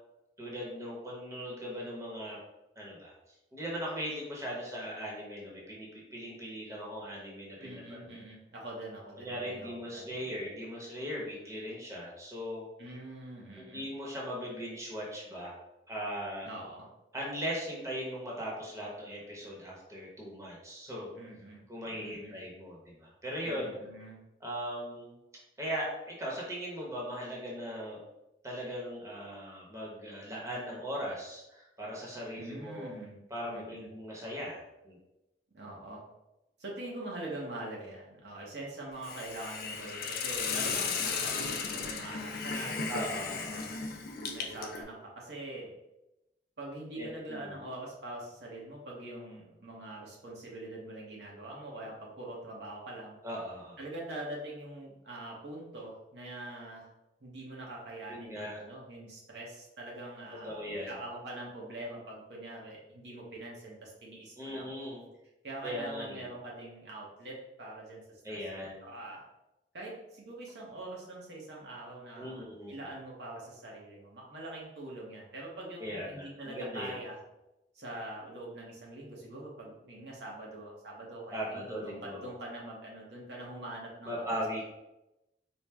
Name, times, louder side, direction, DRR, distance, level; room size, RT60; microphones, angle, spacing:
voice 1, 0.4-2.4 2.8-3.1 3.5-8.1 9.2-12.7 13.6-15.6 15.9-16.5 17.1-21.1 21.7-23.7 24.4-25.2 25.6-28.0 28.4-32.9 33.3-35.0 42.9-43.5 47.0-47.6 53.2-53.8 58.1-58.6 60.4-60.9 64.4-65.1 65.6-66.3 68.2-68.9 72.2-72.7 75.8-76.9 81.3-82.2 84.0-84.6, equal, 15° right, -4 dB, 0.9 m, -39 dB
voice 2, 7.6-10.4 12.8-13.8 16.4-16.9 21.1-21.6 21.9-22.4 23.4-24.2 32.4-33.2 33.5-33.9 35.5-36.0 36.6-43.7 44.2-45.7 46.6-53.2 53.8-56.9 57.2-64.7 65.4-69.2 69.7-77.2 77.7-84.6, right 1 dB, 75° right, -3 dB, 0.9 m, -44 dB
Hiss, 39.0-44.8, left 5 dB, 55° left, 0.4 m, -35 dB
4.4 x 2.1 x 3.4 m, 0.93 s
head